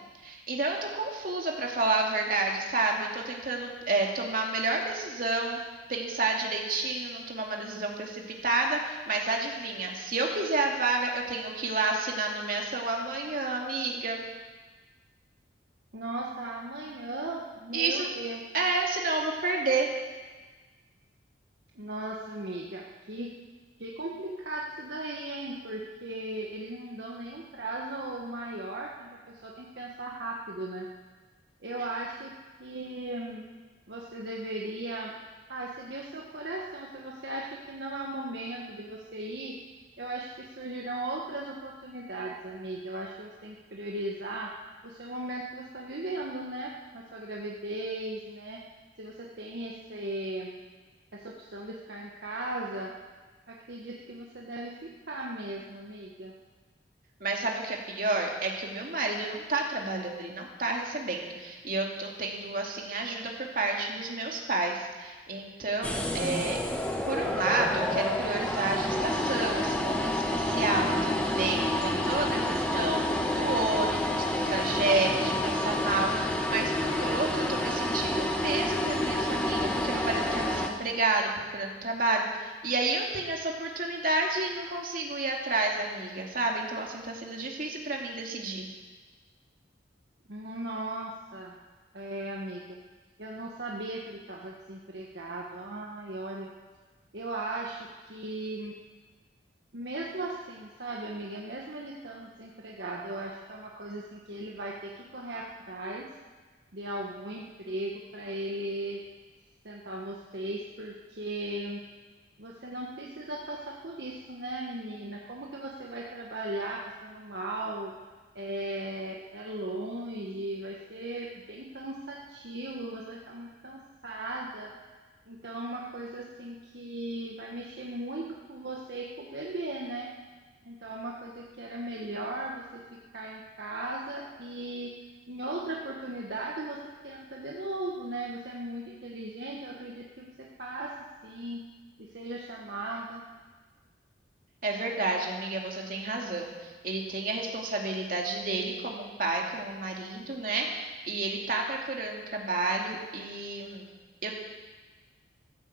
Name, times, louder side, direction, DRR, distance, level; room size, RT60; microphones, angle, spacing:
voice 1, 0.2-5.6 5.9-14.2 17.7-18.1 18.5-19.9 57.2-66.6 67.1-73.0 73.3-88.7 144.6-153.9 154.2-154.3, right 3 dB, 50° right, 0 dB, 2.5 m, -30 dB
voice 2, 15.9-18.4 21.7-23.3 23.8-30.9 31.6-32.3 32.6-33.4 33.9-35.1 35.5-39.5 40.0-44.5 44.8-48.6 49.0-50.6 51.1-52.9 53.5-54.7 55.1-56.3 90.3-91.5 91.9-92.8 93.2-96.5 97.1-98.7 99.7-106.0 106.7-109.0 109.6-111.8 112.4-117.9 118.3-124.7 125.3-130.1 130.6-132.8 133.1-134.9 135.3-140.9 141.2-141.6 142.0-143.2, right 1 dB, 70° right, -2 dB, 1.5 m, -37 dB
sound 1, 65.8-80.7, left 1 dB, 10° left, 1.4 m, -29 dB
15.0 x 12.0 x 8.0 m, 1.3 s
head